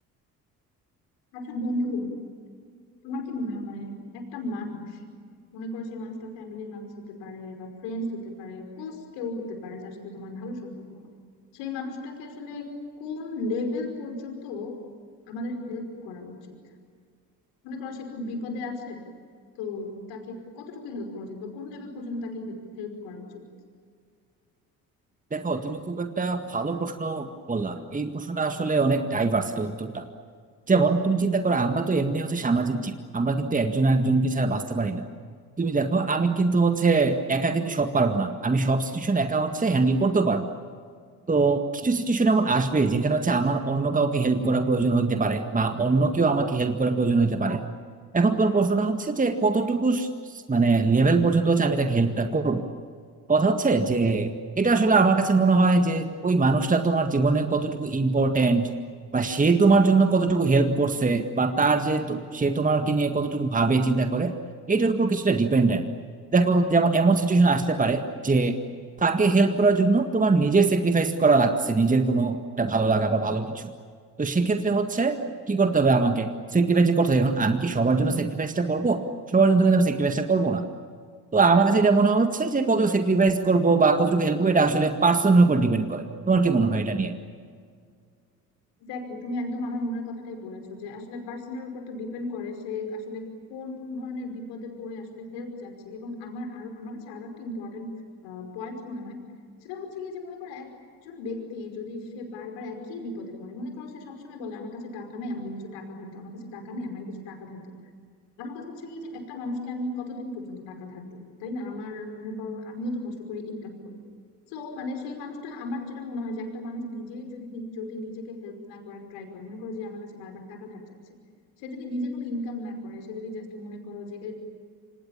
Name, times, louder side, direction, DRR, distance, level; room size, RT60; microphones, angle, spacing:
voice 1, 1.3-2.1 3.0-5.0 5.5-11.0 11.5-12.7 13.0-14.8 15.3-16.5 17.6-19.1 19.6-23.4 88.8-93.2 93.5-97.9 98.2-99.2 99.6-100.7 101.0-107.6 108.4-114.0 114.5-121.0 121.6-124.4, left 2 dB, 60° left, 4 dB, 5.4 m, -35 dB
voice 2, 25.3-30.1 30.7-35.0 35.6-40.5 41.3-47.6 48.1-52.6 53.3-58.7 59.1-64.3 64.7-65.9 66.3-68.6 69.0-73.7 74.2-75.2 75.5-79.0 79.3-80.6 81.3-87.1, right 3 dB, 15° right, 7 dB, 1.8 m, -22 dB
28.5 x 27.5 x 7.2 m, 2.1 s
figure-of-eight pair, 50°, 48 cm